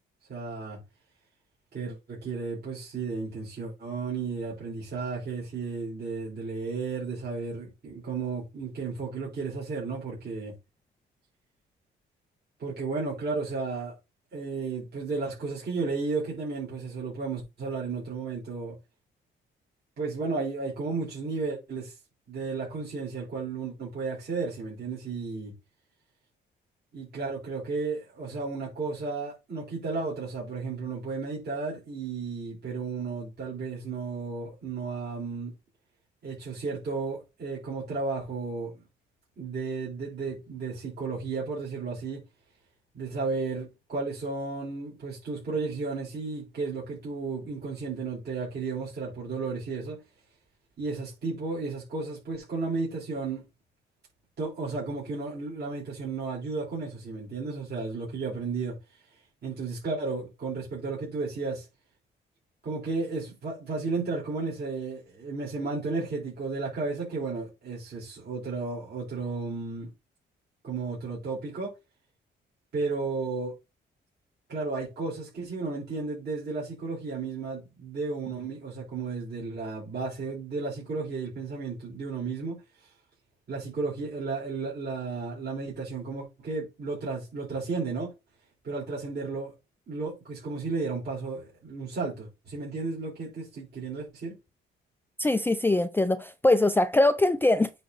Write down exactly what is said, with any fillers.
O sea, que requiere pues sí, de intención y de aprendizajes y de, de- de leer, de saber cómo, en qué enfoque lo quieres hacer, ¿no? Porque, porque bueno, claro, o sea, eh, pues de las cosas que yo he leído, que también pues eso lo podemos hablar en otro momento, pues bueno, hay, hay como muchos niveles de la conciencia al cual uno puede acceder, ¿sí me entiendes? Y, y claro, creo que, o sea, una cosa no quita la otra, o sea, por ejemplo, uno puede meditar y, pero uno tal vez no, no ha mm, hecho cierto eh, como trabajo de, de, de, de psicología, por decirlo así, de saber cuáles son pues tus proyecciones y qué es lo que tu inconsciente no te ha querido mostrar por dolores y eso. Y esas tipo, esas cosas pues con la meditación, to- o sea, como que uno, la meditación no ayuda con eso, ¿sí me entiendes? O sea, es lo que yo he aprendido. Entonces, claro, con respecto a lo que tú decías, como que es fa- fácil entrar como en ese, en ese manto energético de la cabeza, que bueno, eso es otro, otro, mm, como otro tópico, pero claro, hay cosas que si uno no entiende desde la psicología misma de uno, mi- o sea, como desde la base de la psicología y el pensamiento de uno mismo, la psicología, la, la, la- la meditación como que lo, tras, lo trasciende, ¿no? Pero al trascenderlo, lo, es como si le diera un paso, un salto. ¿Sí me entiendes lo que te estoy queriendo decir? Sí, sí, sí, entiendo. Pues, o sea, creo que entiendo.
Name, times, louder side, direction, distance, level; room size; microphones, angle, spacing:
voice 1, 0.3-0.8 1.7-10.5 12.6-14.0 14.3-18.8 20.0-21.9 22.3-25.5 26.9-35.5 36.2-38.8 39.4-42.2 42.9-50.0 50.8-53.4 54.4-58.8 59.4-61.6 62.6-69.9 70.6-71.7 72.7-73.5 74.5-82.6 83.5-88.1 88.6-89.5 89.9-94.4, right 4 dB, 55° right, 4.6 m, -33 dB
voice 2, 95.2-97.7, left 2 dB, 10° left, 0.5 m, -22 dB
9.0 x 4.2 x 4.0 m
cardioid pair, 90°, 20 cm